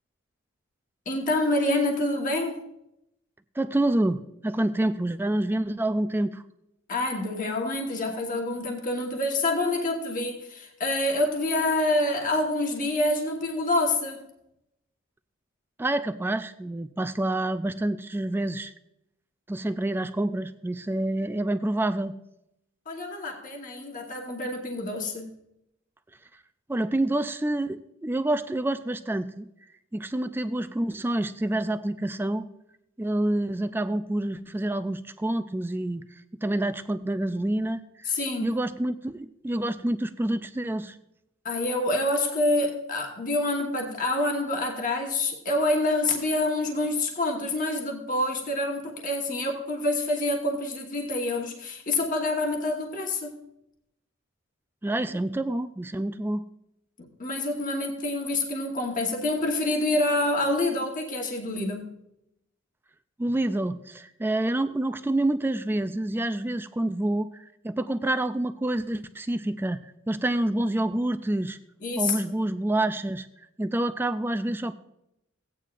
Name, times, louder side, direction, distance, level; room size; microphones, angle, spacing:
voice 1, 1.0-2.6 6.9-14.2 22.9-25.3 38.1-38.6 41.4-53.4 57.2-61.9 71.8-72.3, left 2 dB, 40° left, 1.3 m, -27 dB
voice 2, 3.6-6.4 15.8-18.7 19.5-22.2 26.7-29.5 29.9-32.5 33.0-36.1 36.4-38.1 38.4-41.0 54.8-56.4 63.2-71.6 72.0-73.3 73.6-74.7, right 1 dB, 10° right, 0.3 m, -27 dB
16.5 x 9.1 x 2.5 m
head